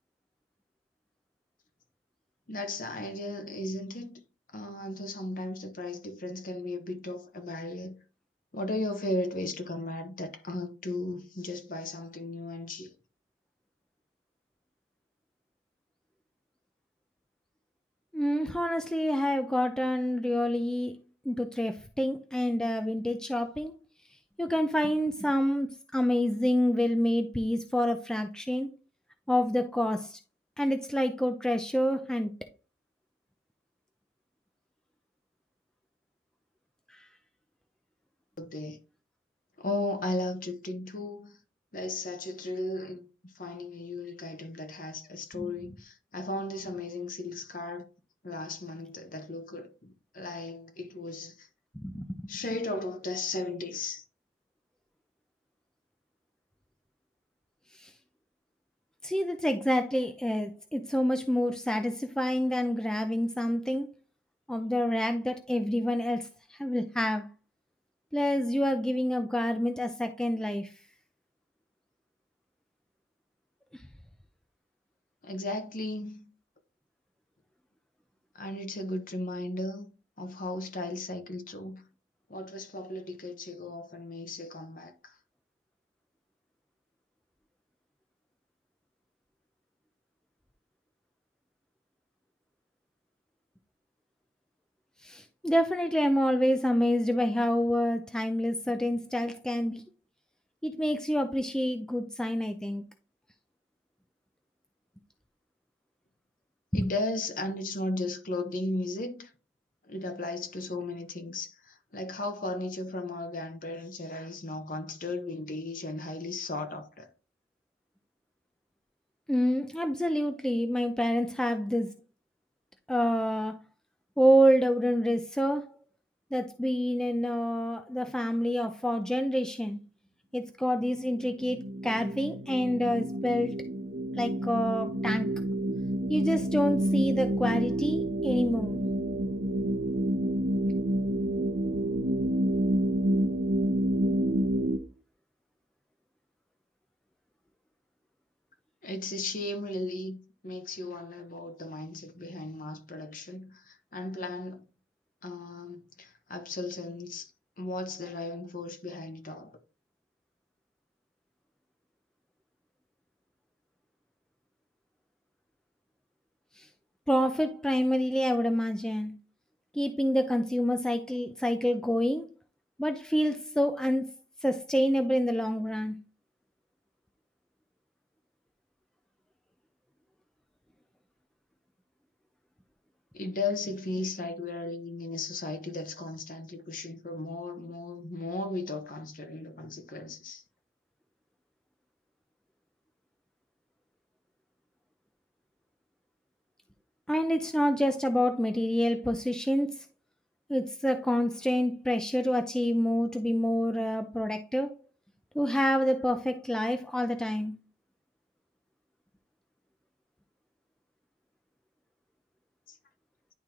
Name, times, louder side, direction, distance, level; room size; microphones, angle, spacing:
voice 1, 2.5-4.2 4.5-8.0 8.5-12.9 38.4-38.8 39.6-41.4 41.7-43.1 43.3-47.9 48.2-51.5 52.3-54.0 75.2-76.3 78.3-79.9 80.2-81.8 82.3-85.1 106.7-109.3 109.8-117.1 148.8-150.2 150.4-154.6 155.2-157.3 157.6-159.6 183.1-190.4, left 2 dB, 50° left, 0.9 m, -36 dB
voice 2, 18.1-20.9 21.3-23.7 24.4-28.7 29.3-30.2 30.6-32.3 45.3-45.5 51.8-52.3 57.8-57.9 59.0-63.9 64.5-67.3 68.1-70.7 95.0-99.8 100.6-102.8 106.7-106.9 119.3-121.9 122.9-123.6 124.2-125.8 126.3-129.8 130.3-133.5 134.2-135.3 136.1-138.8 166.6-166.7 167.1-169.1 169.7-172.3 172.8-174.1 174.4-176.0 197.1-199.8 200.5-204.7 205.3-207.5, equal, 5° left, 0.4 m, -27 dB
sound 1, 131.0-144.8, right 1 dB, 65° right, 0.7 m, -29 dB
10.5 x 3.6 x 3.0 m
head